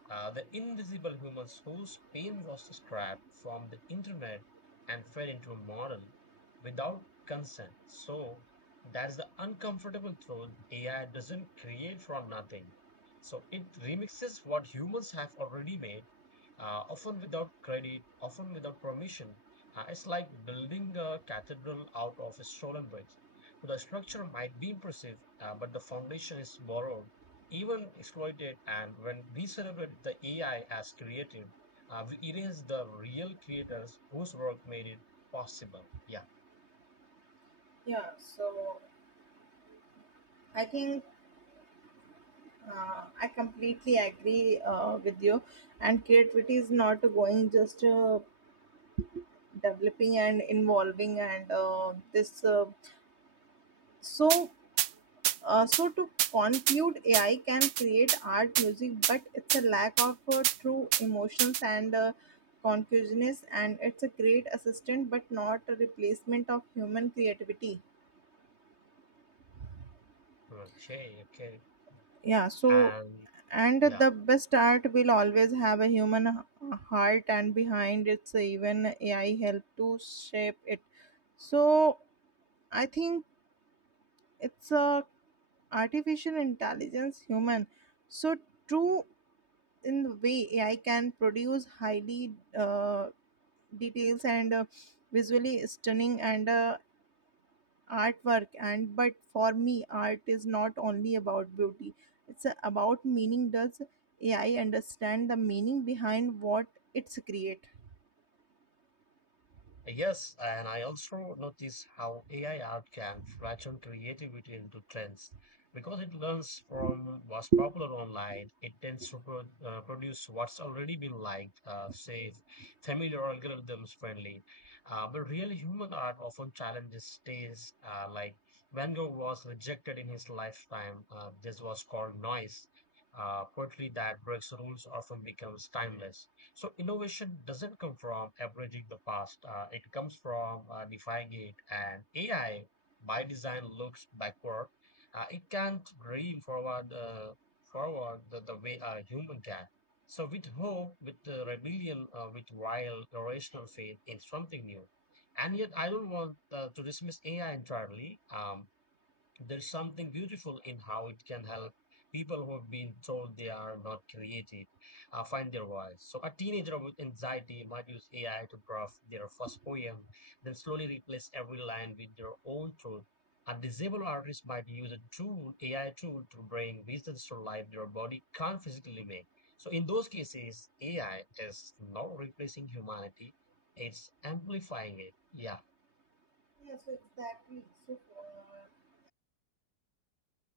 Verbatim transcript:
Uh, the invisible humans whose pain was scrapped from the internet and fed into a model without consent. So that's the uncomfortable truth. A I doesn't create from nothing. So it remixes what humans have already made, uh, often without credit, often without permission. Uh, it's like building a cathedral out of stolen bricks. So the structure might be impressive, uh, but the foundation is borrowed, even exploited. And when we celebrate the A I as creative, uh, we erase the real creators whose work made it possible. Yeah. Yeah, so I think uh, I completely agree uh, with you. And creativity is not going just uh, developing and involving, and uh, this. Uh, so Uh, so to conclude, A I can create art, music, but it's a lack of uh, true emotions and uh, consciousness, and it's a great assistant, but not a replacement of human creativity. Okay, okay. Yeah. So, And and yeah, the best art will always have a human h- heart, and behind it's even A I help to shape it. So I think it's a artificial intelligence human. So true in the way A I can produce highly uh, details and uh, visually stunning and uh, artwork. And but for me, art is not only about beauty; it's uh, about meaning. Does A I understand the meaning behind what it's create? yes, and I also notice how A I art can flatten creativity into trends because it learns from what's popular online. It tends to pro uh, produce what's already been liked, uh, safe, familiar algorithms friendly. Uh, but real human art often challenges taste. Uh, like Van Gogh was rejected in his lifetime. Uh, this was called noise. Uh, poetry that breaks rules often becomes timeless. So innovation doesn't come from averaging the past. Uh, it comes from uh, defying it. And A I, by design, looks backward. Uh, it can't dream forward, uh, forward the, the way a human can. So with hope, with the rebellion, uh, with wild, irrational faith in something new. And yet, I don't want uh, to dismiss A I entirely. Um, there's something beautiful in how it can help people who have been told they are not creative uh, find their voice. So a teenager with anxiety might use A I to draft their first poem, then slowly replace every line with their own truth. A disabled artist might use a tool, A I tool, to bring visions to life their body can't physically make. So in those cases, A I is not replacing humanity; it's amplifying it. Yeah. Yes, exactly. So, uh,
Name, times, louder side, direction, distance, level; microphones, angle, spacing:
voice 1, 0.0-4.4 4.9-6.1 6.6-8.4 8.8-12.7 13.2-16.0 16.6-19.4 19.7-23.1 23.4-27.1 27.5-31.5 31.9-35.0 35.3-36.3 70.5-71.6 71.9-72.0 72.7-73.3 73.9-74.0 109.8-132.7 133.1-142.7 143.0-147.4 147.7-149.7 150.1-154.9 155.3-158.7 159.4-173.0 173.5-179.2 179.6-183.3 183.8-185.6, left 1 dB, 20° left, 2.5 m, -40 dB
voice 2, 37.9-38.8 40.5-41.0 42.6-48.2 49.0-49.2 49.6-52.9 54.0-54.5 55.4-62.1 62.6-67.8 72.2-72.9 73.5-80.8 81.4-82.0 82.7-83.2 84.4-85.0 85.7-87.6 88.1-88.4 88.7-89.0 89.8-93.1 93.7-94.8 95.1-96.8 97.9-101.9 102.4-103.7 104.2-106.6 106.9-107.6 116.8-116.9 117.5-117.7 186.7-187.6 187.9-188.6, right 4 dB, 40° right, 1.5 m, -29 dB
sound 1, 54.3-54.4 54.8-54.9 55.2-55.4 55.7-55.8 56.2-56.8 57.1-57.2 57.6-58.2 58.6-58.7 59.0-59.1 59.5-59.6 60.0-60.6 60.9-61.0 61.4-61.6, right 13 dB, 80° right, 1.5 m, -27 dB
omnidirectional pair, 1.9 m